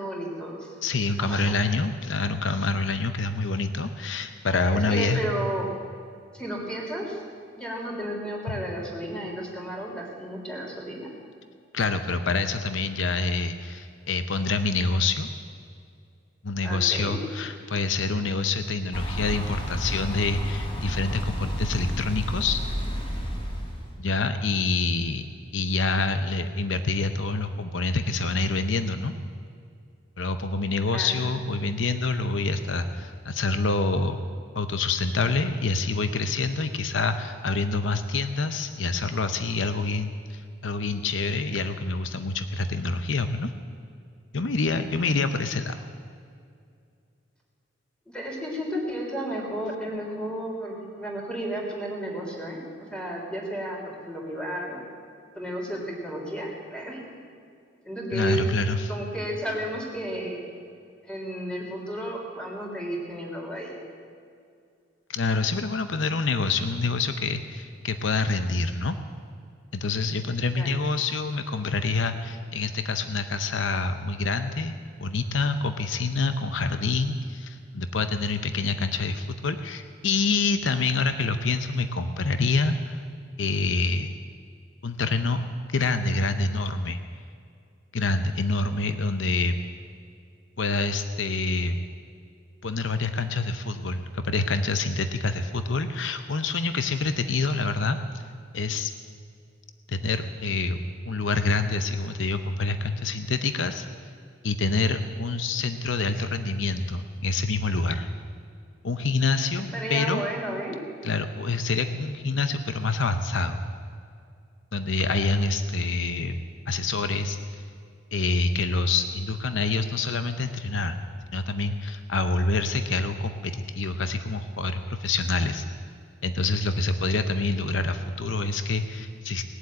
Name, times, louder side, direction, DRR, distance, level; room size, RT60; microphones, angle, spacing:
voice 1, 0.0-0.7 1.2-1.6 4.7-5.7 6.3-7.2 7.6-11.1 16.6-17.2 30.9-31.1 48.1-52.6 52.9-54.8 55.3-57.0 57.8-58.5 58.9-60.4 61.0-63.8 70.6-70.7 109.7-110.8, right 1 dB, 5° left, -1 dB, 3.3 m, -32 dB
voice 2, 0.8-5.2 11.7-15.3 16.4-22.6 24.0-25.3 25.5-29.1 30.2-34.2 34.5-43.5 44.3-45.8 58.1-58.9 65.1-69.0 69.7-83.0 83.4-84.1 84.8-85.4 85.7-87.0 87.9-89.6 90.6-91.8 92.6-98.2 98.5-98.9 99.9-103.9 104.4-108.1 108.8-110.2 111.0-113.6 114.7-116.4 116.7-117.4 118.1-121.0 121.3-125.6 126.2-129.5, left 3 dB, 80° left, 9 dB, 0.7 m, -26 dB
Thunder / Bicycle, 18.9-24.0, equal, 30° left, 3.2 m, -31 dB
19.5 x 7.8 x 8.6 m, 2.4 s
head